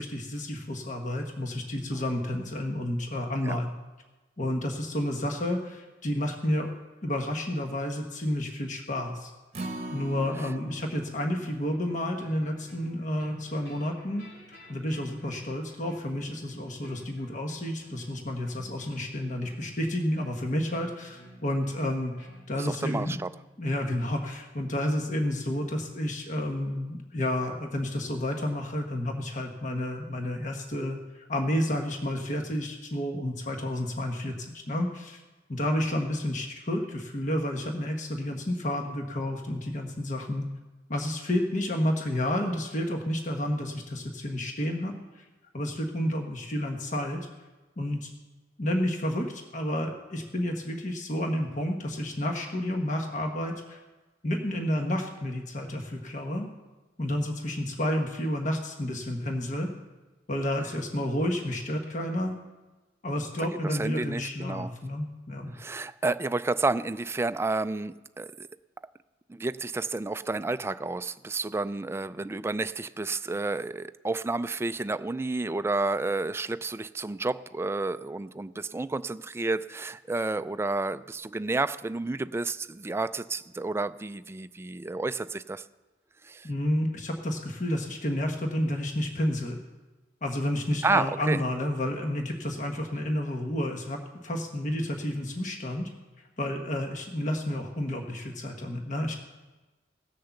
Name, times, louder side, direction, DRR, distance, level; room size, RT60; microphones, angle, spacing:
voice 1, 0.0-3.7 4.4-6.7 7.0-9.3 9.9-23.2 23.6-35.2 35.5-40.5 40.9-45.2 45.5-47.3 47.8-48.1 48.6-53.8 54.2-56.5 57.0-59.7 60.3-62.4 63.0-65.5 86.4-89.6 90.2-95.9 96.4-99.2, left 1 dB, 45° left, 3 dB, 1.3 m, -30 dB
Acoustic guitar, 9.5-15.8 16.2-16.3 16.8-16.9, right 2 dB, 35° right, 0.9 m, -44 dB
sound 1, 11.6-23.1, equal, 85° left, 3.1 m, -53 dB
voice 2, 22.5-23.3 63.4-64.7 65.5-68.5 69.3-85.6 86.2-86.5 90.8-91.4, right 3 dB, 15° right, 13 dB, 0.3 m, -30 dB
17.0 x 6.6 x 7.1 m, 1.2 s
head